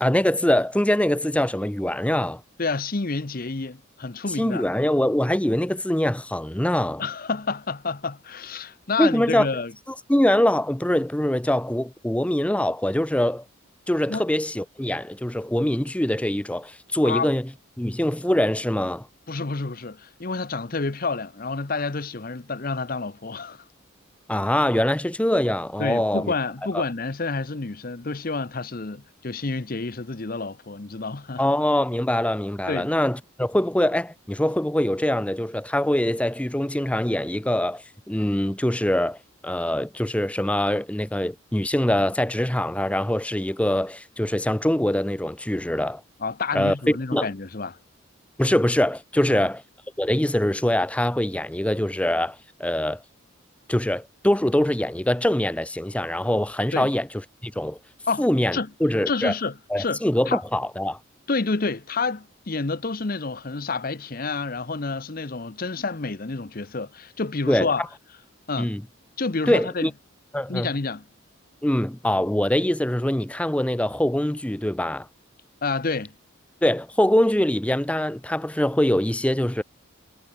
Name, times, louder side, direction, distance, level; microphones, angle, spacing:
voice 1, 0.0-2.4 4.4-7.0 9.0-9.5 10.1-13.4 13.9-17.5 17.8-19.1 24.3-26.3 26.7-26.8 31.4-39.2 39.4-46.0 46.5-47.3 48.4-49.6 50.0-53.0 53.7-57.1 57.4-57.8 58.2-59.3 59.7-61.0 67.5-67.7 68.6-68.8 69.5-69.9 70.3-70.7 71.6-75.1 76.6-79.6, left 1 dB, 5° left, 0.6 m, -23 dB
voice 2, 2.6-4.6 7.0-9.7 14.1-14.3 17.0-17.3 19.3-23.6 25.8-31.4 32.7-32.9 46.2-47.8 49.3-49.5 56.7-56.9 58.1-58.7 59.1-60.0 60.3-60.4 61.3-67.8 68.5-68.7 69.2-69.9 70.5-71.0 75.6-76.1, left 3 dB, 45° left, 0.8 m, -29 dB
head